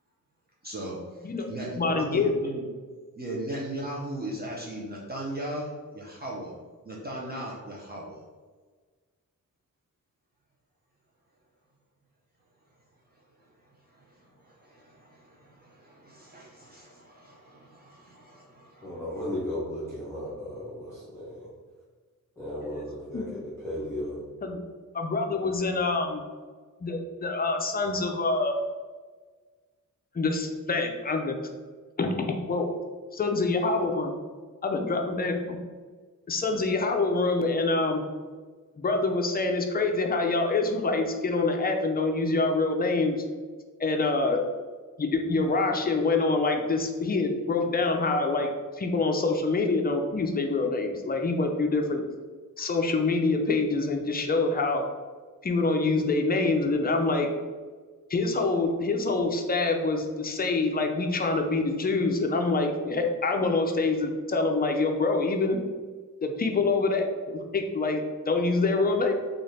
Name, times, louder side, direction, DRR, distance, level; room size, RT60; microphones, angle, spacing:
voice 1, 0.6-1.0 1.5-2.7 3.1-6.5 6.8-8.2 13.9-19.0, right 1 dB, 30° right, -4 dB, 0.6 m, -37 dB
voice 2, 1.8-2.3 22.6-22.9 23.1-23.3 24.4-24.6 24.9-26.2 26.8-28.5 30.1-31.4 32.0-32.7 33.1-34.2 34.6-35.6 36.3-38.0 38.8-43.2 43.8-44.4 45.0-48.5 48.8-52.0 52.6-54.8 55.4-57.3 58.1-65.6 66.2-69.1, left 3 dB, 30° left, 3 dB, 0.4 m, -26 dB
voice 3, 18.8-21.5 22.4-24.2, left 1 dB, 10° left, -9 dB, 0.8 m, -35 dB
3.2 x 2.4 x 4.0 m, 1.5 s
wide cardioid pair, 135°, 33 cm